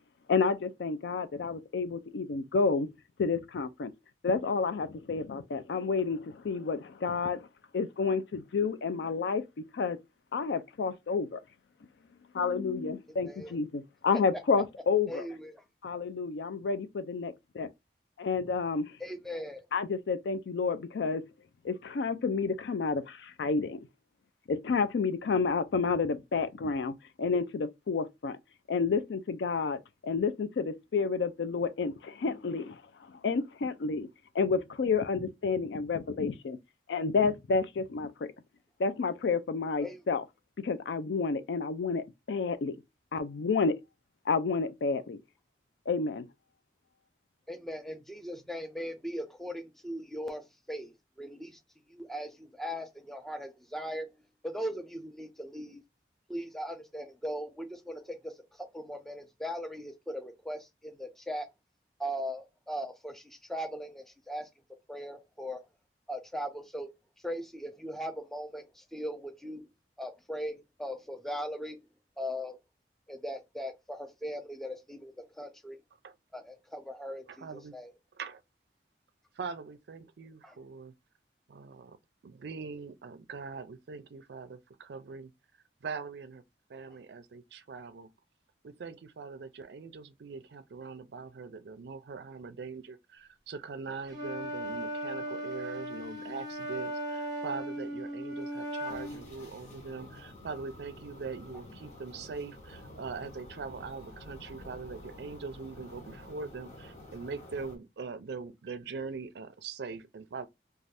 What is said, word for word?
And I just thank God that I was able to even go to this conference. So that's all I have to say about that. I'm waiting to see what God is going to do in my life because I have crossed over. Hallelujah. Thank you, Jesus. I have crossed over. Hallelujah. I'm ready for the next step. And um, Amen. I just said, thank you, Lord, because it's time for me to come out of hiding. It's time for me to come out from out of the background and into the forefront and listen to God and listen to the Spirit of the Lord intently, intently, and with clear understanding and revelation. And that's that's just my prayer. That's my prayer for myself because I want it, and I want it badly. I want it. I want it badly. Amen. Amen. In Jesus' name, may it be according to your faith, released to you as you've asked and your heart has desired. For those of you who need to leave, please, I understand and go. We're just going to take just a couple more minutes. Valerie has put a request in the chat uh, uh, for she's traveling and she's asking for prayer for uh, travel. So, Tracy, if you have a moment still, would you uh, pray uh, for Valerie uh, and that, that for her family that is leaving the country uh, and cover her in Jesus' Father, name. Father, we thank you for uh, being uh, God. We thank you, Father, for covering Valerie and her family as they travel. We thank you, Father, that your angels be encamped around about her, that there's no hurt, harm, or danger to connive them, no mechanical errors, no accidents. Father, that your angels have charge and rule over them. Father, we thank you that you will keep them safe uh, as they travel out of the country. Father, that your angels will even go before them and make their uh, their their journey uh, safe. And Father,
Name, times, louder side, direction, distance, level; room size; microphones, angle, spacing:
voice 1, 0.3-2.9 3.2-3.9 4.2-7.5 7.7-9.4 9.7-10.0 10.3-11.4 12.3-15.2 15.8-17.7 18.2-18.9 19.7-21.2 21.6-23.8 24.5-28.4 28.7-34.1 34.3-36.6 36.9-38.1 38.8-40.2 40.6-42.8 43.1-43.7 44.3-45.2 45.9-46.3, left 4 dB, 75° left, 0.4 m, -30 dB
voice 2, 15.1-15.5 19.0-19.6 39.8-40.0 47.5-50.4 50.7-50.9 51.2-51.6 51.9-54.1 54.4-55.8 56.3-58.3 58.7-61.5 62.0-63.2 63.5-64.5 64.9-65.6 66.1-66.9 67.2-68.6 68.9-69.6 70.0-71.8 72.2-72.6 73.1-75.8 76.3-77.9 80.4-80.5, equal, ahead, 0.4 m, -39 dB
voice 3, 77.3-77.7 78.2-78.4 79.4-80.9 81.5-82.0 82.2-85.3 85.8-86.4 86.7-88.1 88.6-110.5, right 4 dB, 70° right, 0.4 m, -42 dB
Wind instrument woodwind instrument, 94.1-99.3, right 1 dB, 20° right, 0.7 m, -37 dB
sound 1, 98.9-107.8, left 1 dB, 40° left, 0.9 m, -49 dB
2.6 x 2.3 x 3.3 m
head